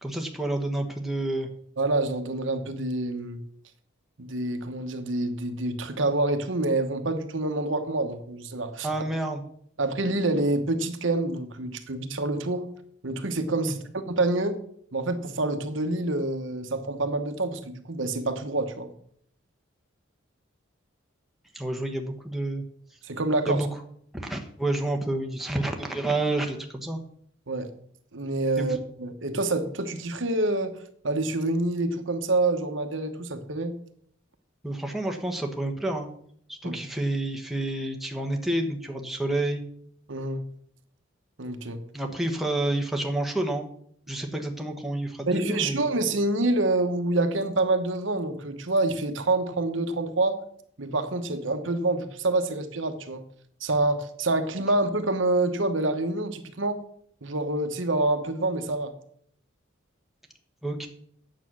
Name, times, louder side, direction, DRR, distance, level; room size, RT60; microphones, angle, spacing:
voice 1, 0.0-1.5 8.8-9.4 13.6-13.7 21.5-22.6 23.5-23.7 24.1-27.0 28.6-28.8 34.6-36.1 36.5-39.6 41.9-43.6 44.1-45.8 60.6-60.9, right 1 dB, ahead, 2 dB, 1.1 m, -29 dB
voice 2, 1.8-3.4 4.2-8.9 9.8-12.7 13.0-14.6 14.9-18.9 23.0-23.6 27.5-27.7 28.1-33.7 36.6-36.8 40.1-40.4 41.4-41.8 45.3-50.4 50.8-53.2 53.6-56.8 57.2-58.9, right 2 dB, 70° right, 8 dB, 1.1 m, -27 dB
9.4 x 7.5 x 6.1 m, 0.64 s
head